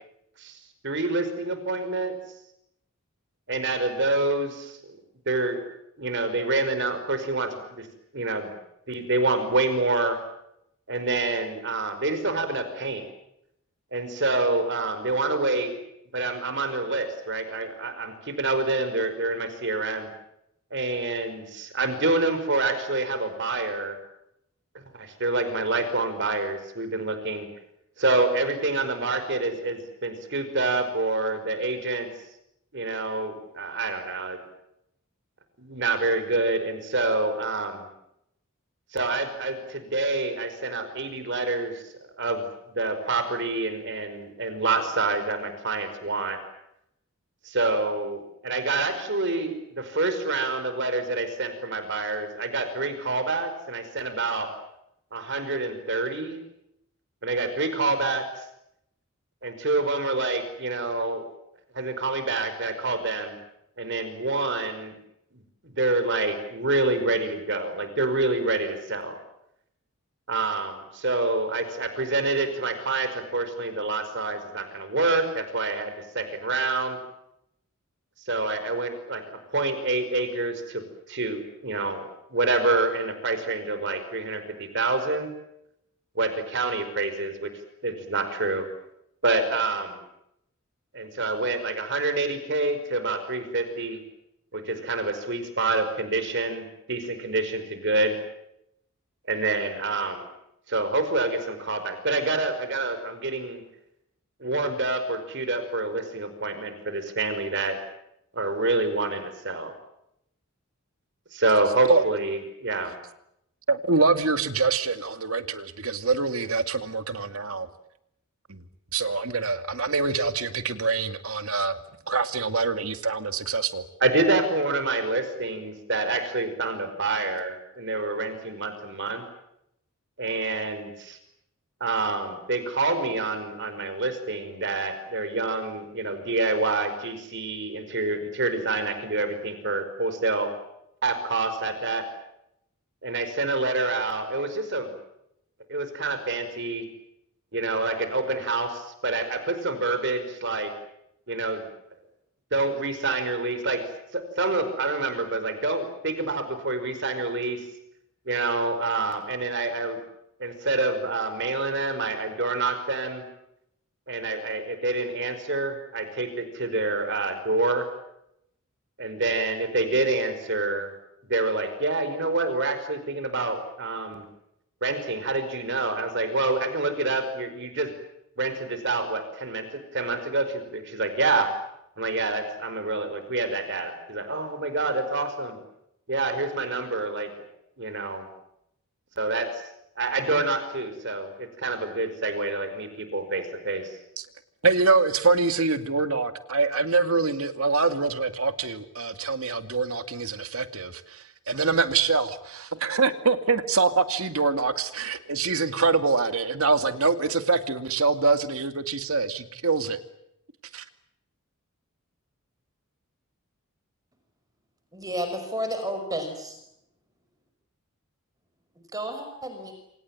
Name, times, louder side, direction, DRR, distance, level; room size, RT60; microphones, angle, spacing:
voice 1, 0.8-2.1 3.5-5.0 5.3-5.7 6.0-7.9 8.1-8.5 8.9-10.2 10.9-13.0 13.9-15.7 16.1-20.1 20.7-24.0 24.9-27.5 28.0-32.1 32.7-34.4 35.6-37.9 38.9-41.7 42.2-46.4 47.4-54.5 55.1-56.4 57.2-58.3 59.4-61.3 61.7-63.4 63.8-65.0 65.6-69.2 70.3-77.0 78.3-79.2 79.5-80.8 81.1-85.3 86.2-87.5 87.8-88.7 89.2-90.0 90.9-94.0 94.5-98.2 99.3-100.2 100.7-103.6 104.4-107.8 108.3-109.7 111.3-113.0 124.0-129.2 130.2-131.2 131.8-140.5 141.0-142.1 143.0-144.9 145.7-146.8 147.5-150.7 151.3-151.6 152.5-153.8 154.1-157.6 158.3-160.0 160.4-163.2 164.1-167.9 169.0-170.9 171.3-174.2 174.8-177.9 178.4-181.5 182.0-185.6 186.1-187.3 187.8-188.3 189.2-189.6 190.0-193.9, right 2 dB, 55° right, 9 dB, 5.3 m, -27 dB
voice 2, 113.7-117.7 118.5-118.6 118.9-121.8 122.1-123.8 194.2-194.3 194.6-210.0 210.7-210.8, right 4 dB, 80° right, 10 dB, 2.4 m, -24 dB
voice 3, 214.9-216.5 218.9-219.7, equal, 15° right, 6 dB, 5.7 m, -31 dB
28.5 x 27.0 x 7.4 m, 0.79 s
head